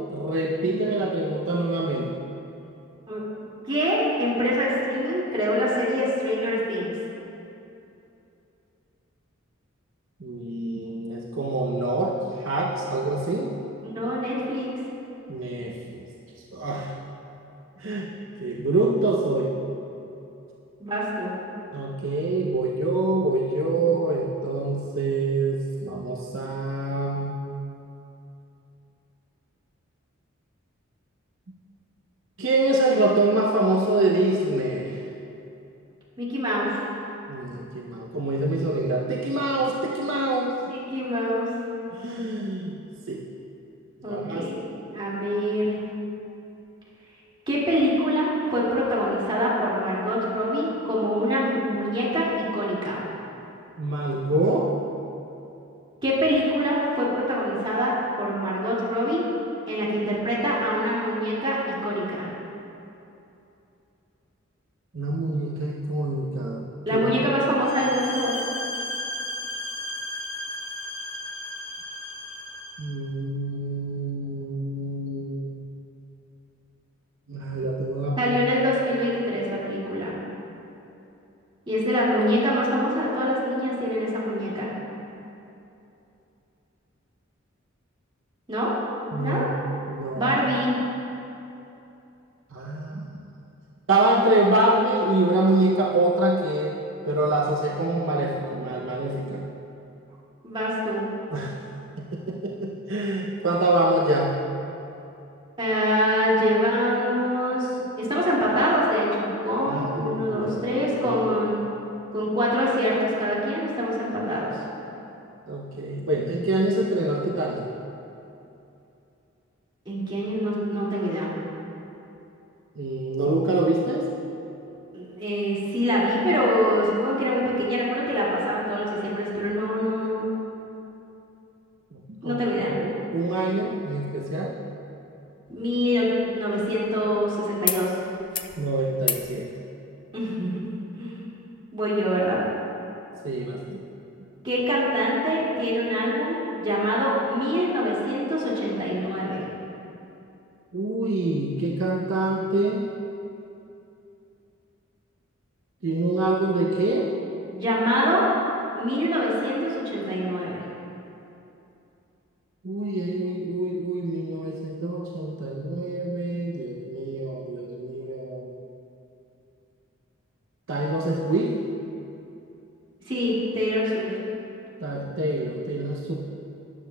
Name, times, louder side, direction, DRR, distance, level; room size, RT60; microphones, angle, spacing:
voice 1, 0.1-2.1 10.2-13.5 15.3-16.0 16.5-17.0 17.8-18.1 18.4-19.6 21.7-27.4 32.4-35.0 37.3-40.6 41.9-42.8 43.1-43.2 44.0-44.7 53.8-54.7 64.9-67.3 72.8-75.6 77.3-78.3 89.1-89.5 89.9-90.4 92.5-93.2 93.9-96.7 97.0-99.4 101.3-101.6 102.0-104.4 109.7-111.2 115.5-117.6 122.8-124.0 131.9-134.5 138.6-139.5 143.2-143.8 150.7-152.9 155.8-157.1 162.6-168.5 170.7-171.5 174.8-176.1, right 2 dB, 70° right, -2 dB, 0.7 m, -25 dB
voice 2, 3.7-6.9 13.8-14.7 20.8-21.3 36.2-36.7 40.7-41.5 44.0-44.6 44.9-45.8 47.5-53.0 56.0-59.3 59.7-62.3 66.9-68.4 78.2-80.2 81.7-84.7 88.5-88.7 89.2-89.5 90.1-90.7 100.4-101.1 105.6-107.7 108.0-111.6 112.1-114.5 119.9-121.3 124.9-130.3 132.2-132.7 135.5-137.9 140.1-140.6 141.0-141.3 141.7-142.4 144.4-149.4 157.5-158.2 158.7-160.6 173.1-174.1, equal, 25° right, -7 dB, 2.3 m, -25 dB
sound 1, 67.6-72.9, left 1 dB, 75° left, 1.0 m, -34 dB
sound 2, 135.5-137.2 137.6-137.8 138.1-138.6 139.0-139.3 140.6-140.7, left 8 dB, 25° left, 0.3 m, -32 dB
13.5 x 10.0 x 2.3 m, 2.8 s
head